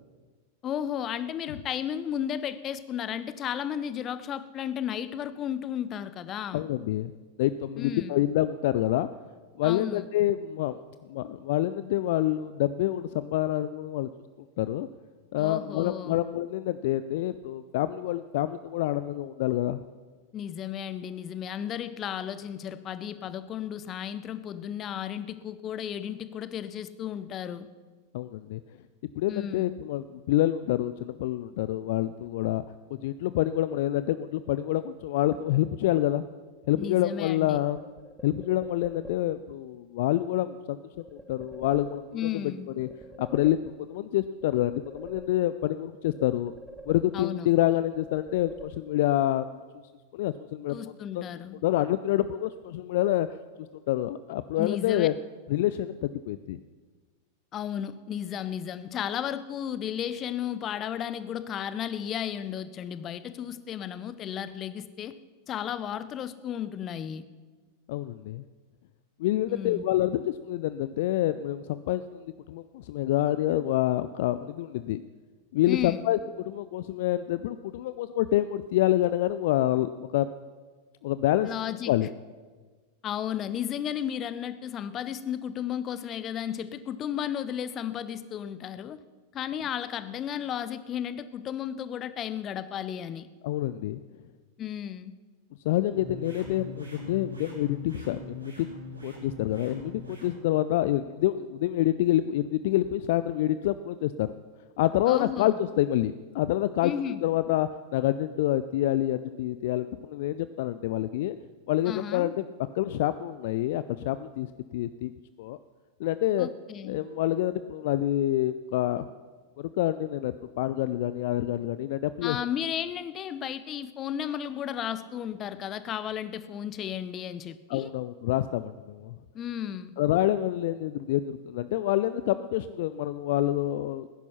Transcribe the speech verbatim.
ఓహో! అంటే మీరు టైమింగ్ ముందే పెట్టేసుకున్నారు. అంటే చాలామంది జిరాక్స్ షాపులంటే నైట్ వరకు ఉంటూ ఉంటారు కదా! అవునండి. నైట్ తొమ్మిది హ్మ్. పది దాకా ఉంటారు గదా! అవును. వాళ్ళేందంటే మ మ వాళ్ళేందంటే వాళ్ళు డబ్బే ఒకటి సంపాదన వాళ్ళు చూసుకుంటారు. ఆహ్, ఓహో! మనం మనం ముందేందంటే అండి ఇప్పుడు ఫ్యామిలీ వాళ్ళు ఫ్యామిలీతో కూడా ఆనందంగా ఉండాలి గదా! నిజమే అండి. నిజమే. అందరూ ఇట్లా ఆలోచించరు. పది, పదకొండు సాయంత్రం పొద్దున్నే ఆరుకి కూడా ఏడుకి కూడా తెరిచేస్తూ ఉంటారు. అవునండి. ఇప్పుడేందంటే హ్మ్. ఇప్పుడు మనకు పిల్లలుంటారు, చిన్న పిల్లలుంటారు. వాళ్ళతో గూడా కొంచెం ఇంట్లో పని గూడా మనం ఏందంటే ఇంట్లో పని గూడా కొంచెం వాళ్ళతో హెల్ప్ చేయాలి గదా! హెల్ప్ చేయడం నిజమే వల్ల అండి. హెల్ప్ చేయడం వల్ల ఏందంటే ఇప్పుడు వాళ్ళు గూడా సంతోషంగా ఉంటారు. వాళ్ళకి మనం దూరంగా హ్మ్. పెట్టుకొని అక్కడెళ్ళి ఇప్పుడు కొంతమంది చేస్తుంటారు గదండీ! కొంతమందేంటి పని వరకు చేస్తారు. వరకొచ్చి అవును. ఇంటికి రాగానే ఏం చేస్తారంటే సోషల్ మీడియా చూసి చూసుకొని ఆ సోషల్ మీడియా మొత్తం చూస్తుంటారు. చూసుకుంటారు. అన్నం తినేటప్పుడు కూడా సోషల్ మీడియాలో చూస్తుంటారు. అప్పుడు ఏందంటే నిజమే. రిలేషన్ తగ్గిపోయిద్ది. అవును. నిజం. నిజం. చాలా వరకు రిలేషను పాడవడానికి గూడా కారణాలు ఇయ్యే అయ్యుండొచ్చండి. బయట చూస్తే మనము తెల్లారి లెగిస్తే చాలా వార్తలొస్తూ ఉంటున్నాయి. అవునండి. వీళ్ళేంటంటే హ్మ్. వాళ్ళు అర్థం చేసుకునేదేంటంటే, మేము సంపాదిస్తుంది కుటుంబం కోసమే గాని వా ఒక ఇది ఉండిద్ది. వీళ్ళు హ్మ్. సంపాదిస్తుంది కుటుంబం కోసమే అనేటప్పుడు, కుటుంబం కోసం కూడా టైం కూడా తీయాలి గాని గాని వాల్ ఒక ఒక బ్యాలెన్స్ లాజిక్. చూసుకోవాలి. అవును. నిజంగానే మీరన్నట్టు సంపాదిస్తుంది కుటుంబం కోసమే గదా! అని చెప్పి కుటుంబాన్ని వదిలేసి సంపాదిస్తూ ఉంటారు. కానీ ఆళ్ళకర్థం గాని లాజిక్ ఏంటంటే కుటుంబంతో గూడా టైం గడపాలి అని. అవునండి. హ్మ్. సహజంగా అయితే నేనైతే ఏంటంటే ఉదయం 7కి స 8కి ఫోను చేస్తారు గదా! 8కి ఫోను చేసిన తర్వాత ఎ ఉదయం ఉదయం 7కి వెళ్ళి 8కి వెళ్ళిపోయి సాయంత్రం 7కి క్లోజ్ చేస్తాను. ఆ తర్వాత నాకు ఓహో! కాల్సొస్తాయి మళ్ళీ. ఆ తర్వాత కాల్స్ హుహు. వచ్చిన తర్వాత నాకు అర్జెంటు అది తీయాలి, అర్జెంట్ ఇది తీయాలంటే అప్పుడు నేనేం చెప్తానంటే వాళ్ళకి, వాళ్ళకేం ఆహా! చెప్తానంటే పక్కన షాపులున్నాయి. అక్కడ షాప్‌లో తీసుకు తీ తీపిచ్చుకో. లేదంటే ఓకే. ఆహ్, వాళ్ళకేంటంటే ఇప్పుడు నాది ఒక వర్కా అండి. నేను ఇప్పుడు పాన్ కార్డ్‌లు గాని, ఆధార్ కార్డ్‌లు గాని ఇలాంటి ఆ! అప్లికేషన్ మీరేంటంటే బయట ఈ ఫోను నంబర్‌లు గూడా రాస్తూ ఉంటారు కదా! కావాలంటే ఫోను చేయండి అని చెప్పి. అవునవును. రాస్తామండి మేము. హ్మ్. అలా రాయడం వల్ల ఏం జరుగుతుంది ఏం జరుగుతుందంటే వాళ్ళేందో కమ్యూనికేషన్ మనం వాళ్ళు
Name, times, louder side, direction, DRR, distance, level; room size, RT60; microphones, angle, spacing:
voice 1, 0.6-6.6 7.8-8.2 9.6-10.1 15.4-16.2 20.3-27.7 29.3-29.7 36.8-37.6 42.1-42.7 47.1-47.5 50.7-51.6 54.6-55.1 57.5-65.1 65.5-67.2 69.5-69.8 75.7-76.0 81.4-82.0 83.0-89.0 89.3-93.3 94.6-95.1 105.1-105.6 106.8-107.2 111.9-112.3 116.4-117.0 122.2-127.9 129.3-129.9, left 9 dB, 30° left, 14 dB, 0.8 m, -34 dB
voice 2, 6.5-7.1 7.4-9.1 9.6-10.8 11.1-14.1 14.6-14.9 15.3-19.8 28.1-28.6 29.2-32.6 33.0-36.2 36.7-37.8 38.2-42.2 42.8-42.9 43.2-46.5 46.9-49.6 50.1-51.2 51.6-53.3 53.9-55.1 55.5-56.6 67.9-68.4 69.2-75.0 75.5-76.2 76.5-80.3 81.0-81.5 81.9-82.1 93.4-94.0 95.6-98.7 99.0-104.3 104.8-106.9 107.2-111.4 111.7-112.4 112.8-115.1 115.4-115.6 116.0-116.5 116.8-119.1 119.6-122.4 127.7-129.1 130.0-134.1, left 14 dB, 50° left, 14 dB, 0.4 m, -27 dB
sound 1, 37.5-39.5 41.0-42.3 42.7-44.1 44.4-45.8 46.1-47.5 47.8-49.2, right 1 dB, ahead, 1.5 m, -47 dB
sound 2, 95.9-100.3, equal, 80° right, 3.8 m, -42 dB
18.5 x 10.5 x 5.7 m, 1.4 s
figure-of-eight pair, 90°, 0 cm